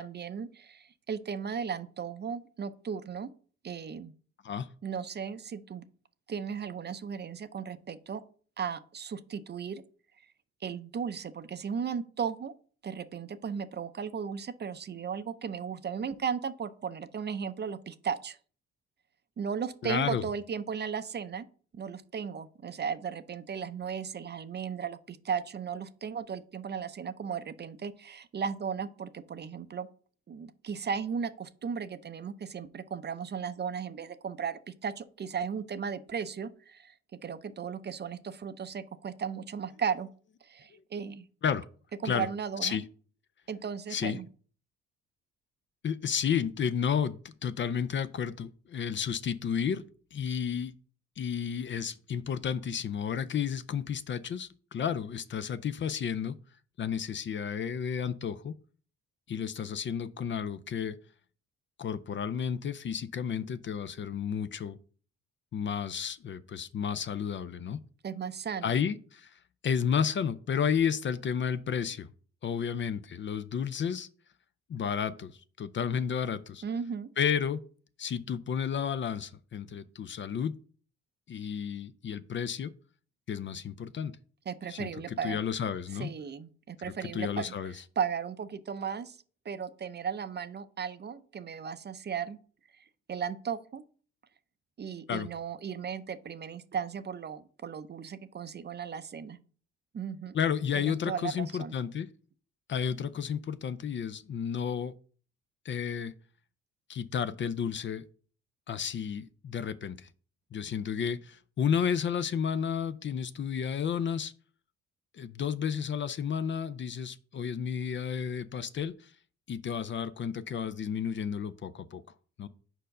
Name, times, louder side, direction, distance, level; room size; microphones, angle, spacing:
voice 1, 0.0-3.3 3.6-4.1 4.8-5.8 6.3-8.2 8.6-9.8 10.6-12.5 12.8-18.4 19.4-21.4 21.7-29.9 30.3-36.9 37.2-40.1 40.4-41.3 42.0-42.8 43.5-44.3 68.0-68.8 76.6-77.1 84.5-85.4 85.9-87.5 88.0-89.2 89.5-92.4 92.7-93.8 94.8-99.4 99.9-100.4 100.7-101.7, right 7 dB, 35° right, 0.5 m, -36 dB
voice 2, 19.8-20.3 40.7-40.8 41.4-41.7 42.0-42.3 42.6-42.8 43.9-44.2 45.8-49.8 50.1-50.7 51.2-56.3 56.8-58.5 59.3-61.0 61.8-64.8 65.5-67.8 68.6-72.1 72.4-74.1 74.7-76.6 77.2-77.6 78.0-80.5 81.3-82.7 83.3-84.1 84.7-86.1 87.1-87.8 95.1-95.3 100.3-102.1 102.7-104.9 105.6-106.1 106.9-108.0 108.7-110.1 110.5-114.3 115.1-119.1 119.5-122.0 122.4-122.5, left 7 dB, 40° left, 0.4 m, -32 dB
5.0 x 4.6 x 5.3 m
cardioid pair, 90°, 30 cm